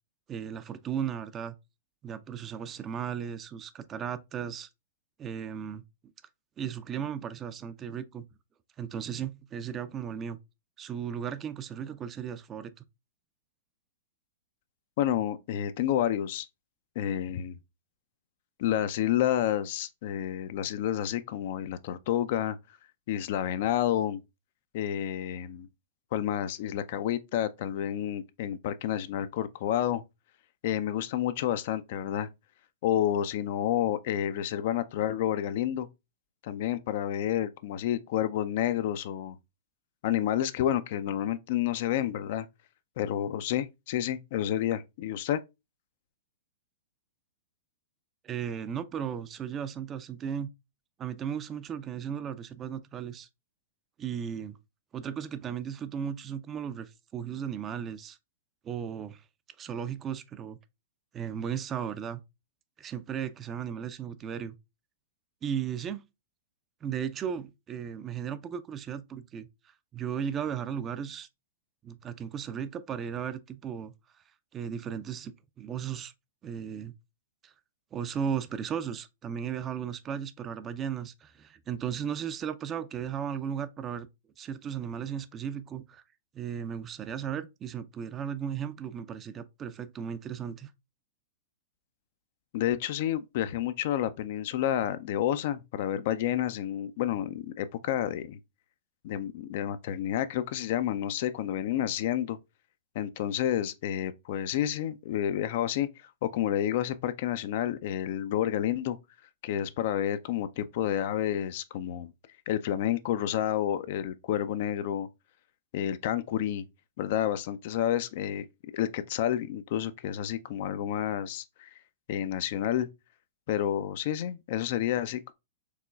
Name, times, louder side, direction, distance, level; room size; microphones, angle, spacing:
voice 1, 0.3-1.6 2.0-4.7 5.2-5.8 6.6-8.3 8.8-10.4 10.8-12.7 48.2-50.5 51.0-53.3 54.0-54.6 54.9-58.2 58.6-59.2 59.6-60.6 61.1-62.2 62.8-64.6 65.4-66.0 66.8-69.5 69.9-71.3 71.8-73.9 74.5-76.1 76.4-76.9 77.4-77.5 77.9-84.1 84.4-86.0 86.3-90.7, right 8 dB, 25° right, 0.4 m, -35 dB
voice 2, 15.0-16.5 17.0-17.6 18.6-22.6 23.1-24.2 24.7-25.7 26.1-30.0 30.6-32.3 32.8-35.9 36.4-39.4 40.0-42.5 43.0-45.4 92.5-98.4 99.0-102.4 103.0-105.9 106.2-109.0 109.4-112.1 112.5-115.1 115.7-116.6 117.0-118.4 118.7-121.7 122.1-122.9 123.5-125.3, left 11 dB, 55° left, 0.4 m, -29 dB
4.7 x 3.0 x 2.3 m
hypercardioid pair, 110°, 0 cm